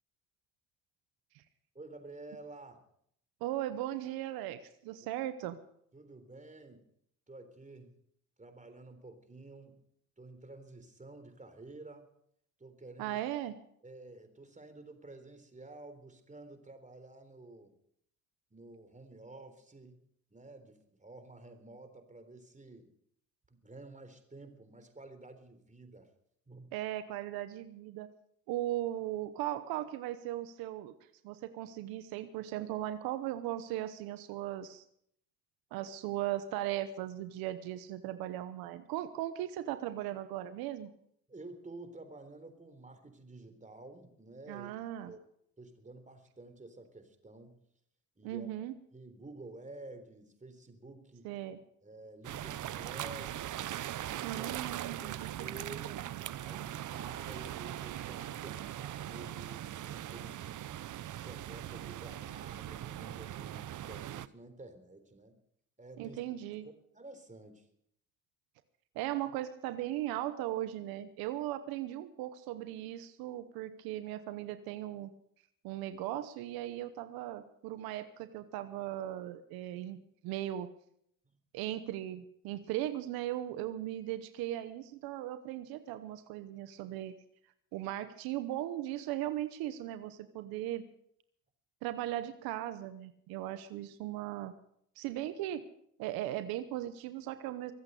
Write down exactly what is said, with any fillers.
Oi, Gabriela, Oi, bom dia, Alex. Tudo certo? tudo bem? Estou aqui trabalhando um pouquinho, estou em transição de carreira, estou Ah, querendo, é? estou saindo do presencial, buscando trabalhar no, no home office, né, de forma remota, para ver se ganho mais tempo, mais qualidade de vida. É, qualidade de vida. O, qual, qual que vai ser o seu, se você conseguir cem por cento online, qual vai- vão ser, assim, as suas, as suas tarefas do dia a dia se você trabalhar online? Com, com o que que você está trabalhando agora mesmo? Eu estou trabalhando com marketing digital, né? Ah, Estou estudando bastante essa questão. E uhum, aí, Google Ads, Facebook, sei. eh, LinkedIn Ads, Hum, essas coisas. Aí buscando aí também aqueles, aqueles propostas de trabalho, buscando alguns serviços na internet, né? É, tem sido bastante entendi. interessante. É uma coisa que está bem alta hoje, né? Eu aprendi um pouco sobre isso porque minha família tem um, um negócio e aí eu tava, por uma época que eu tava é, em- meio entre empregos, né? Eu, eu me dediquei a isso, então eu aprendi até algumas coisinhas sobre o marketing. E o bom disso é realmente isso, né? Você poder trabalhar de casa, né? Eu acho isso uma. Se bem que é, é é bem positivo, só que ao mesmo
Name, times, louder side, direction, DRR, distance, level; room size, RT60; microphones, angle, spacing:
voice 1, 1.7-2.8 5.0-5.1 5.9-6.9 7.3-7.9 8.4-9.8 10.2-12.1 12.6-13.2 13.8-17.7 18.5-20.0 20.3-22.9 23.5-26.1 26.5-26.7 41.3-44.7 45.1-45.2 45.6-47.6 48.2-48.5 48.9-51.3 51.8-53.6 54.0-54.5 54.8-56.0 56.4-60.6 61.2-65.3 65.8-66.2 66.6-67.7, right 2 dB, 20° right, 8 dB, 3.8 m, -51 dB
voice 2, 3.4-5.6 13.0-13.5 26.7-28.1 28.5-30.9 31.2-34.8 35.7-40.9 44.5-45.1 48.2-48.7 51.2-51.6 54.2-56.0 66.0-66.7 68.9-75.1 75.6-80.7 81.5-87.1 87.7-90.8 91.8-94.5 95.0-95.6 96.0-97.7, right 13 dB, 90° right, 11 dB, 1.0 m, -38 dB
Indian Ocean - closeup, 52.2-64.3, right 12 dB, 60° right, 0.8 m, -40 dB
24.0 x 8.2 x 6.7 m, 0.69 s
supercardioid pair, 65°, 35 cm